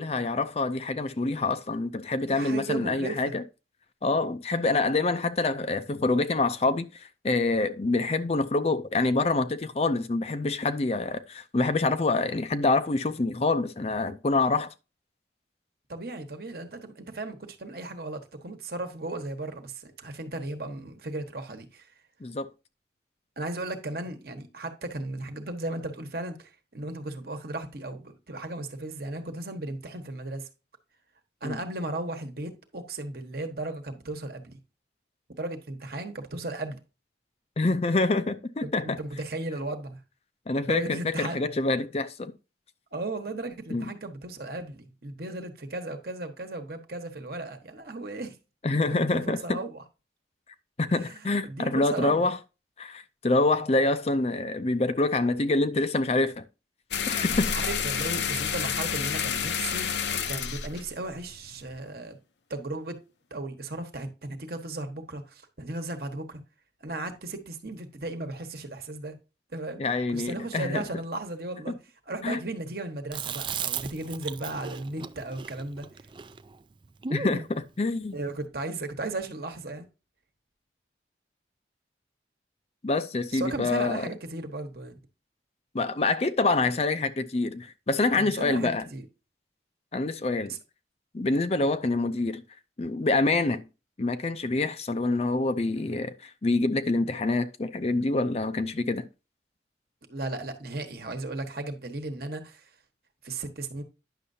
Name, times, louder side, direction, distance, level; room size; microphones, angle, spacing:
voice 1, 0.0-3.4 4.0-14.7 22.2-22.5 31.4-31.6 37.6-39.0 40.5-42.3 43.7-43.9 48.6-49.6 50.8-52.4 52.8-56.4 57.1-57.5 69.8-70.8 72.2-72.4 77.1-78.2 82.8-84.1 85.7-88.8 89.9-90.6 91.1-92.4 92.8-93.6 94.0-99.1, left 3 dB, 35° left, 0.5 m, -26 dB
voice 2, 2.2-3.4 15.9-21.9 23.4-30.5 31.4-34.6 35.4-36.8 38.8-40.0 40.6-41.4 42.9-48.4 48.9-49.8 51.0-52.3 57.5-62.2 62.5-63.0 63.3-66.4 66.8-69.2 69.5-69.8 70.1-71.7 72.1-75.9 78.1-79.8 83.3-85.0 88.1-89.0 90.5-90.6 100.1-102.7 103.2-103.8, right 2 dB, 55° right, 1.3 m, -36 dB
sound 1, 56.9-61.8, left 7 dB, 75° left, 0.8 m, -30 dB
Chewing mastication, 73.1-77.5, right 6 dB, 25° right, 0.4 m, -36 dB
9.9 x 6.6 x 2.7 m
head